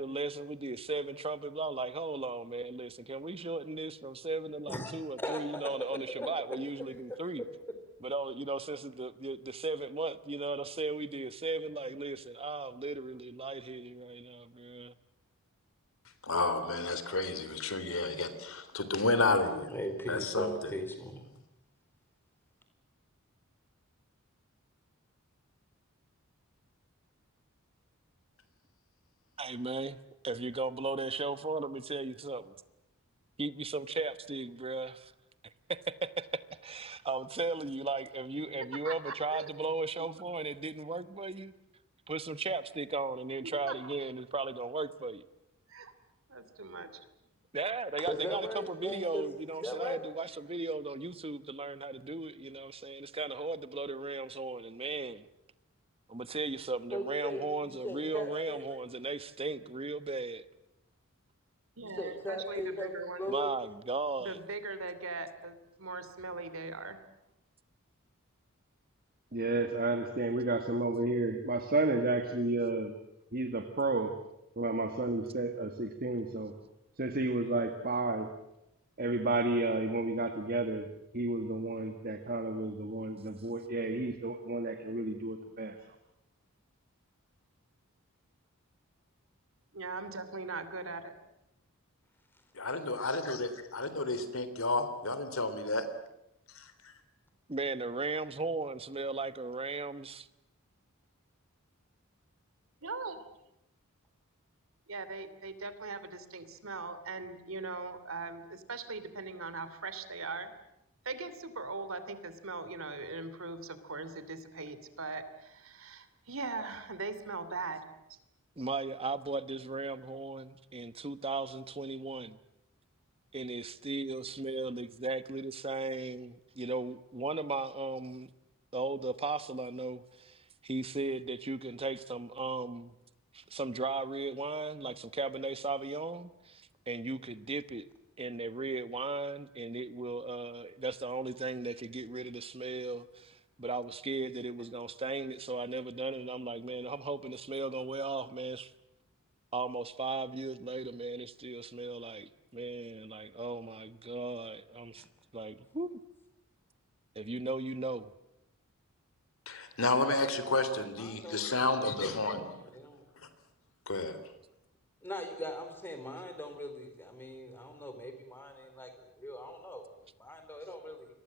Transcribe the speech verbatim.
the lesson. We did seven trumpets. I'm like, hold on, man. Listen, can we shorten this from seven to like two or three? You know, on the, on the Shabbat, we usually do three. But, on, you know, since it's the, the, the seventh month, you know what I'm saying? We did seven. Like, listen, I'm literally lightheaded right now, bro. Oh, man, that's crazy. But true, yeah. You got took the wind out of you. Hey, that's something. Peace, man. Hey, man, if you're going to blow that shofar, let me tell you something. Keep you some chapstick, bruh. I'm telling you, like, if you if you ever tried to blow a shofar and it didn't work for you, put some chapstick on and then try it again. It's probably going to work for you. That's too much. Yeah, they got they got a couple of videos, you know what I'm saying? I had to watch some videos on YouTube to learn how to do it, you know what I'm saying? It's kind of hard to blow the ram's horn, and man, I'm going to tell you something. The ram horns are real ram horns, and they stink real bad. Yeah, especially the bigger ones. My God. The bigger they get, the more smelly they are. Yes, I understand. We got some over here. My son is actually, uh, he's a pro. Well, my son is sixteen, so since he was like five, everybody, uh, when we got together, he was the one that kind of was the one, the voice. Yeah, he's the one that can really do it the best. Yeah, I'm definitely not good at it. I didn't know. I didn't know that. I didn't know they stink, y'all. Y'all didn't tell me that. Man, the ram's horn smell like a ram's. No. Yeah, they they definitely have a distinct smell, and you know, um, especially depending on how fresh they are. If they get super old, I think the smell, you know, it improves. Of course, it dissipates, but yeah, they smell bad. Maya, I bought this ram horn in two thousand twenty-one, and it still smelled exactly the same. You know, one of my um the old apostle I know, he said that you can take some um some dry red wine, like some Cabernet Sauvignon, and you could dip it in the red wine, and it will. Uh, that's the only thing that could get rid of the smell. But I was scared that it was gonna stain it, so I never done it. And I'm like, man, I'm hoping the smell gonna wear off, man. It's almost five years later, man, it still smell like, man, like, oh my God. I'm like, whew. If you know, you know. Now let me ask you a question. The the sound of the horn. Go ahead. No, you got. I'm saying mine don't really. I mean, I don't know. Maybe mine ain't like real. I don't know. Mine though, it don't really.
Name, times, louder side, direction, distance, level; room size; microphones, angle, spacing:
voice 1, 0.0-7.4 8.0-14.9 29.4-32.5 33.4-35.1 35.4-41.5 42.1-45.3 47.5-55.3 56.1-60.5 63.3-64.4 97.5-100.3 118.6-122.4 123.3-128.3 128.7-132.9 133.3-137.9 138.2-148.7 149.5-155.0 155.3-156.0 157.1-158.1, right 3 dB, 25° right, 1.1 m, -37 dB
voice 2, 5.2-6.3 7.1-7.4 19.7-21.3 48.1-50.0 56.9-58.6 61.8-62.9 63.2-63.5 155.0-155.1 160.8-161.5 161.8-163.1 165.0-169.8 170.2-171.1, equal, 10° left, 4.4 m, -39 dB
voice 3, 16.2-19.7 20.1-20.7 92.5-95.8 96.5-96.9 159.5-162.4 163.2-163.3 163.9-164.2, left 2 dB, 70° left, 3.5 m, -31 dB
voice 4, 38.6-39.5 43.4-43.9 45.7-45.9 46.3-47.0 61.8-63.2 64.2-67.0 89.7-91.2 102.8-103.3 104.9-110.5 111.0-117.9, right 3 dB, 70° right, 2.9 m, -40 dB
voice 5, 69.3-72.9 73.3-74.1 74.6-76.5 77.0-78.3 79.0-80.9 81.1-85.8, right 2 dB, 45° right, 1.9 m, -32 dB
29.0 x 23.0 x 7.5 m
head